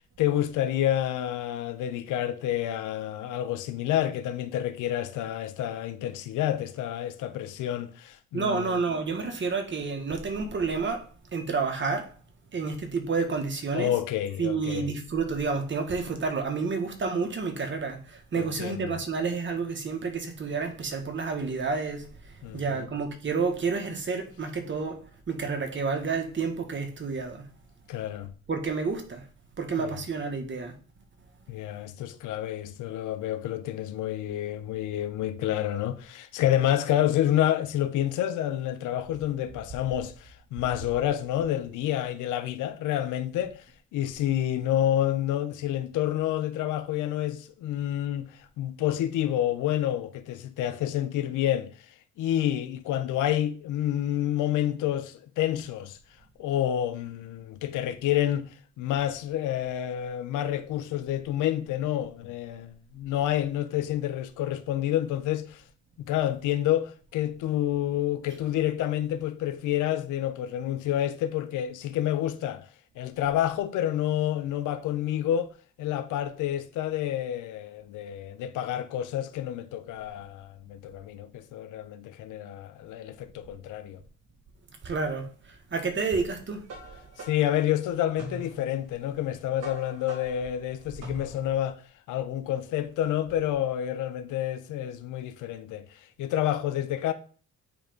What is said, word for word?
¿Te gustaría dedicarte a algo similar que también te requiera esta, esta intensidad, esta, esta presión? No, no, Mm, no. Yo me refiero a que no tengo un problema en trabajar en este tipo de condiciones ok, ok, si disfruto, digamos, tengo que disfrutarlo. A mí me gusta mucho mi carrera. Negocios entiendo. internacionales es algo que siempre quise estudiar, en especial por las habilidades. Ya, Ujú. como que quiero, quiero ejercer más que todo mi carrera, que valga el tiempo que he estudiado. Claro. Porque me gusta, porque me Mm. apasiona la idea. Ya, esto es clave, esto lo veo que lo tienes muy, muy, muy claro, ¿no? Es que además, claro, es una, si lo piensas, en el trabajo es donde pasamos más horas, ¿no? Del día y de la vida realmente. Y si no, no, si el entorno de trabajo ya no es mm, positivo o bueno, o que te, te hace sentir bien, y, y cuando hay mm, momentos tensos o mm, que te requieren más, eh, más recursos de tu mente, ¿no? Eh, no hay, no te sientes res- correspondido, entonces, claro, entiendo que tú, que tú directamente pues prefieras de, no, pues renuncio a este porque sí que me gusta el trabajo, pero no, no va conmigo en la parte esta de, de, de pagar cosas que no me toca, me toca a mí, ¿no? Que esto realmente genera el efecto contrario. Claro. ¿A qué te dedicas tú? Sí, a ver, yo es totalmente diferente, ¿no? Que me estabas hablando de, de esto, sí que me sonaba algún concepto, ¿no? Pero yo realmente es, es muy diferente. Yo trabajo desde casa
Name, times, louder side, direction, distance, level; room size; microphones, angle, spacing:
voice 1, 0.0-8.8 13.7-14.9 18.4-18.9 22.4-22.9 27.9-28.3 29.8-29.9 31.5-43.6 43.9-48.3 48.6-51.7 52.2-56.0 56.4-58.5 58.8-65.6 66.0-72.7 73.0-75.5 75.8-84.0 87.2-91.8 92.1-97.1, left 12 dB, 90° left, 0.8 m, -29 dB
voice 2, 8.3-12.1 12.5-14.0 14.4-25.0 25.3-27.5 28.5-29.2 29.6-30.7 84.8-86.6, right 4 dB, 40° right, 1.7 m, -30 dB
sound 1, 86.4-91.7, right 1 dB, 60° right, 4.0 m, -43 dB
8.7 x 3.4 x 5.2 m
cardioid pair, 90°, 30 cm